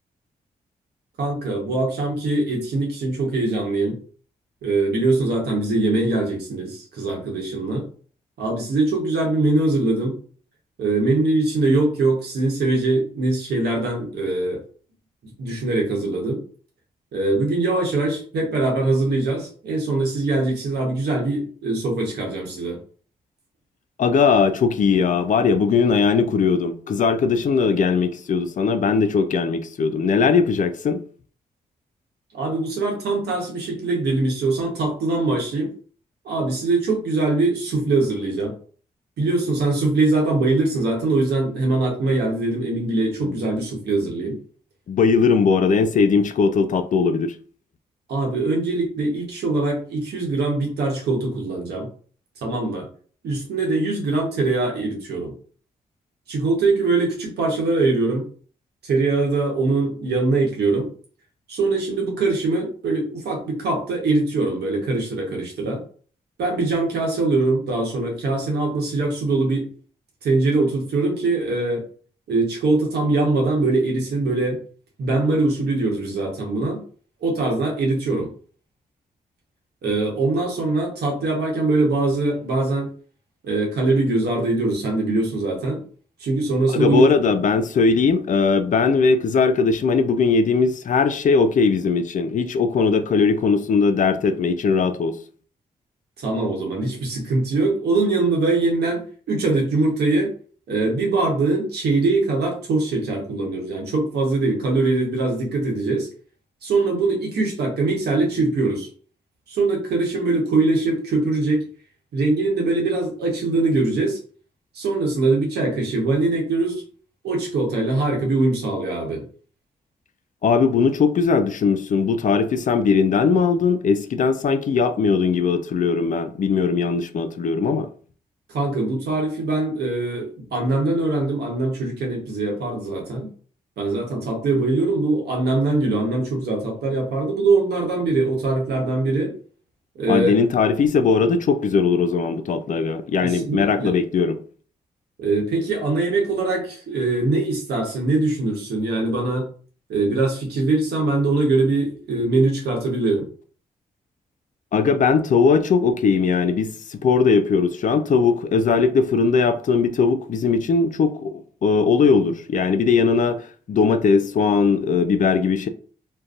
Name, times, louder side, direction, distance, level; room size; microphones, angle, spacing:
voice 1, 1.2-4.0 4.6-7.9 8.4-10.2 10.8-14.6 15.2-16.4 17.1-22.8 32.3-35.7 36.2-38.5 39.2-44.4 48.1-51.9 52.4-52.9 53.2-55.3 56.3-58.3 58.8-60.9 61.5-65.8 66.4-69.7 70.2-71.8 72.3-74.6 75.0-76.8 77.2-78.3 79.8-82.9 83.4-85.8 86.2-87.1 96.2-100.3 100.7-106.1 106.6-108.9 109.5-111.6 112.1-114.2 114.7-116.8 117.2-119.2 128.5-133.3 133.8-139.3 140.0-140.4 143.2-143.9 145.2-149.4 149.9-153.3, right 2 dB, 75° right, 1.0 m, -22 dB
voice 2, 24.0-31.0 43.2-43.4 44.9-47.4 86.7-95.2 120.4-127.9 140.1-144.4 154.7-165.7, left 5 dB, 50° left, 0.4 m, -19 dB
2.5 x 2.2 x 2.4 m
supercardioid pair, 45°, 17 cm